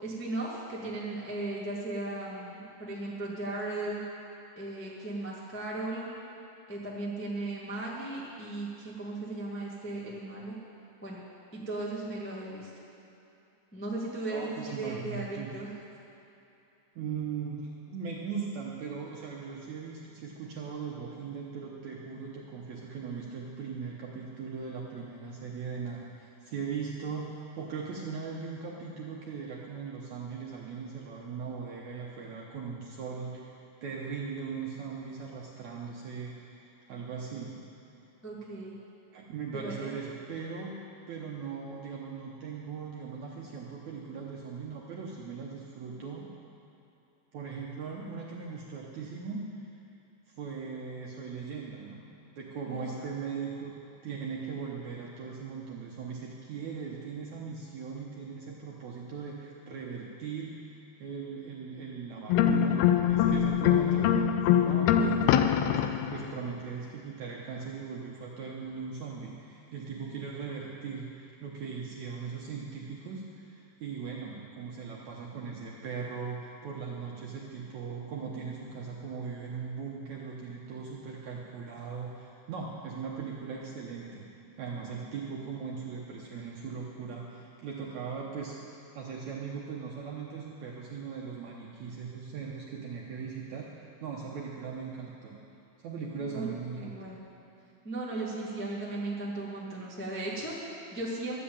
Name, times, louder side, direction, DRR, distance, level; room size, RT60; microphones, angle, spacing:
voice 1, 0.0-4.0 4.5-6.1 6.7-10.6 11.0-11.2 11.5-12.7 13.7-15.7 38.2-38.7 39.5-39.9 52.7-52.8 65.0-65.2 96.3-96.5 96.8-97.2 97.8-101.4, right 2 dB, 15° left, -6 dB, 0.4 m, -36 dB
voice 2, 14.3-15.5 17.0-33.5 33.8-37.6 39.1-46.3 47.3-49.7 50.4-52.1 52.4-53.8 54.0-84.3 84.6-88.6 88.9-95.4 95.8-97.0, right 5 dB, 75° right, -3 dB, 1.8 m, -39 dB
sound 1, 62.3-66.3, left 9 dB, 90° left, 2.6 m, -24 dB
13.0 x 7.5 x 8.6 m, 2.8 s
omnidirectional pair, 4.5 m